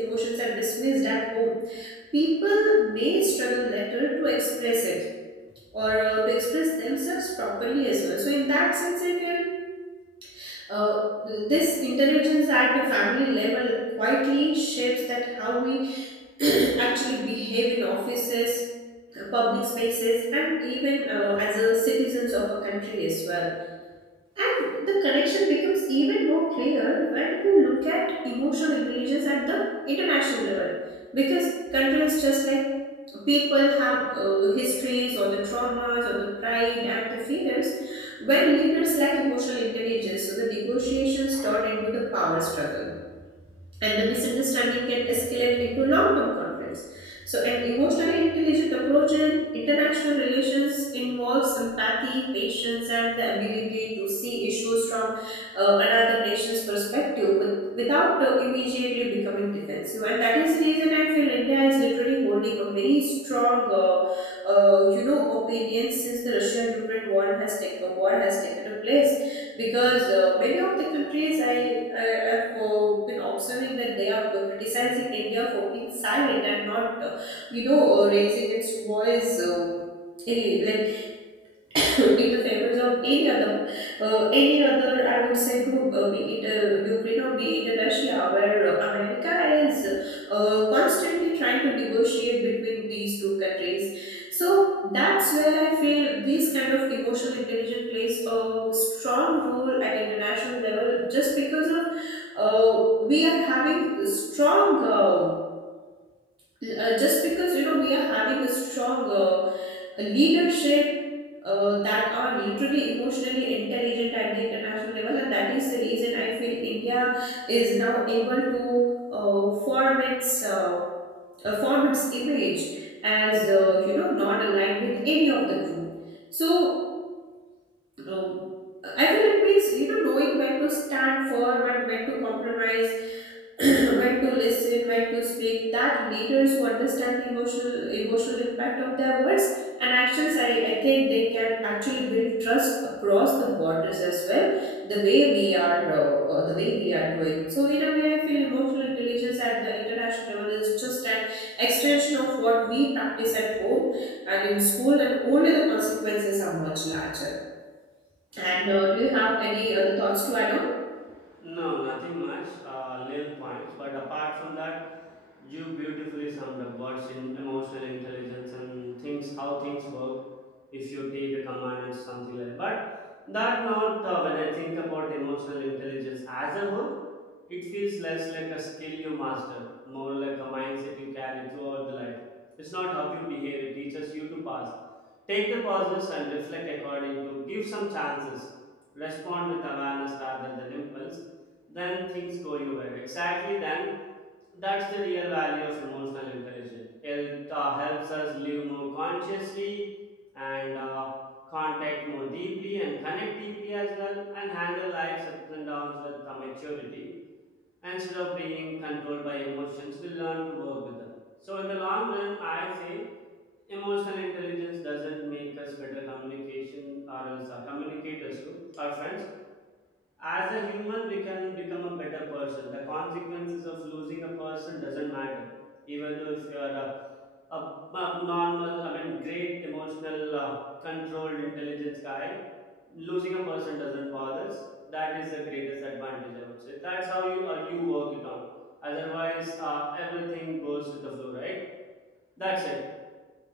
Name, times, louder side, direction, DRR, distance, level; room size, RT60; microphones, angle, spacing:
voice 1, 0.0-5.0 5.7-9.5 10.3-16.1 16.4-18.6 19.1-23.5 24.4-30.8 31.1-32.7 33.1-42.9 43.8-79.8 80.3-81.1 81.7-105.4 106.6-111.0 111.4-120.9 121.4-125.9 126.3-126.8 128.0-128.4 128.8-139.5 139.8-157.3 158.3-160.8, right 1 dB, 30° right, -6 dB, 0.5 m, -24 dB
voice 2, 161.2-170.2 170.7-172.8 173.3-176.9 177.5-182.1 182.6-184.7 185.3-188.5 188.9-191.2 191.7-193.9 194.5-199.8 200.3-201.1 201.5-207.1 207.8-211.1 211.5-213.0 213.7-219.2 220.2-225.4 225.9-226.9 227.5-230.5 230.8-232.3 232.9-234.6 234.9-238.4 238.8-241.6 242.4-242.8, equal, 10° left, -8 dB, 0.9 m, -33 dB
3.4 x 2.7 x 3.3 m, 1.4 s
head